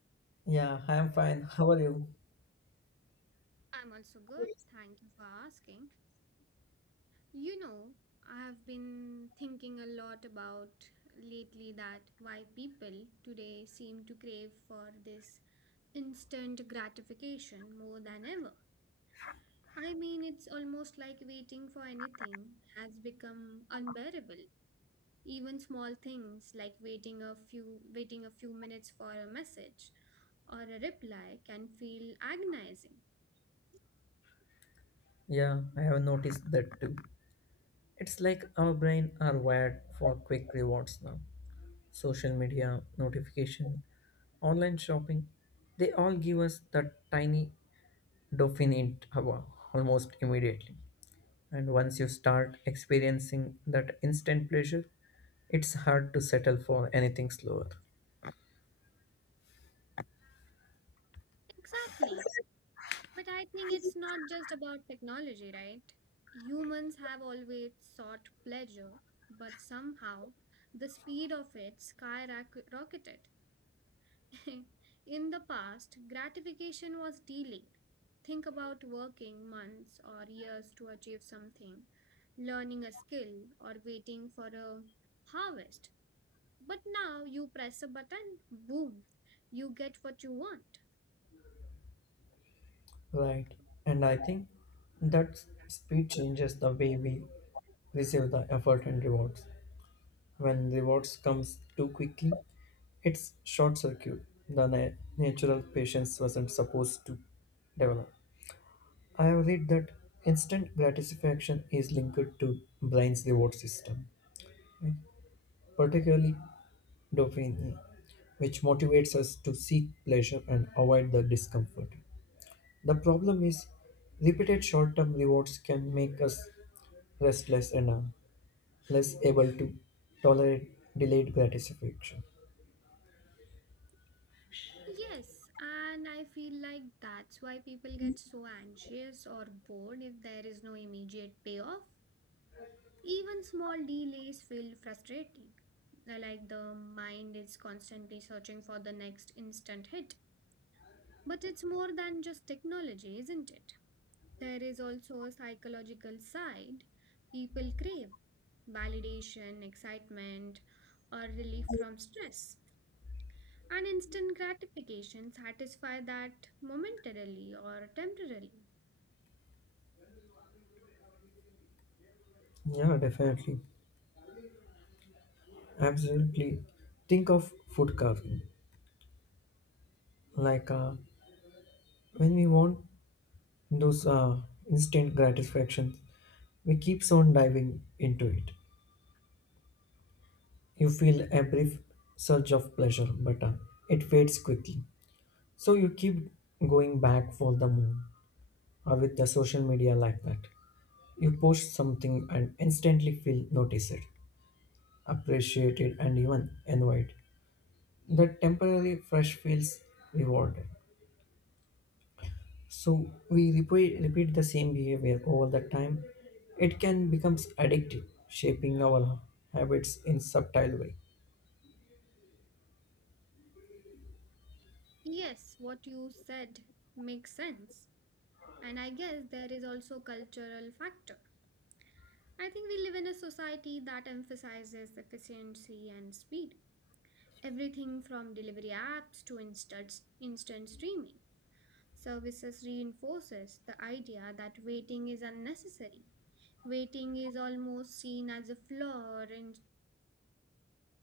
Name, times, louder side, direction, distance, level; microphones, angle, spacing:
voice 1, 0.5-2.1 4.4-4.5 19.2-19.3 35.3-37.0 38.0-41.2 42.0-43.8 44.4-45.3 45.8-47.5 48.3-50.8 51.5-54.8 55.5-57.7 58.2-58.3 62.0-62.4 62.8-63.1 63.6-63.8 64.0-64.5 69.5-69.6 93.1-93.4 93.9-94.5 95.0-95.4 95.7-97.4 97.9-99.4 100.4-102.4 103.0-104.2 104.5-107.2 107.8-108.1 108.5-108.6 109.1-109.9 110.2-114.0 114.4-114.5 114.8-115.0 115.8-116.6 117.1-117.8 118.4-121.9 122.8-123.6 124.2-126.5 126.9-128.1 128.9-129.8 130.2-130.7 131.0-132.2 134.5-134.9 138.0-138.1 142.6-142.7 161.7-161.8 172.6-173.6 174.2-174.5 175.5-176.6 177.1-178.4 180.3-181.0 182.1-182.8 183.7-186.0 186.6-188.4 190.8-191.8 192.2-194.8 195.6-196.3 196.6-198.1 198.9-200.4 201.2-204.1 205.1-207.1 208.1-210.7 212.2-212.3 212.7-216.1 216.5-219.2 219.5-220.9 223.7-224.0 228.4-228.6, left 3 dB, 60° left, 0.6 m, -29 dB
voice 2, 3.7-5.9 7.3-8.0 8.2-15.3 15.9-18.6 19.8-24.5 25.2-29.9 30.1-33.0 61.6-62.2 63.2-65.8 66.3-69.0 69.3-70.3 70.7-73.2 74.3-74.7 75.1-77.7 78.2-81.9 82.4-84.9 85.3-85.8 86.6-89.0 89.5-90.6 134.9-135.3 135.6-141.9 143.0-145.5 146.1-150.2 151.3-153.8 154.4-156.8 157.3-158.1 158.7-162.5 163.7-168.7 225.0-226.6 227.0-227.7 228.6-231.2 232.4-236.6 237.2-241.2 242.0-246.0 246.6-249.7, right 3 dB, 65° right, 1.1 m, -44 dB
head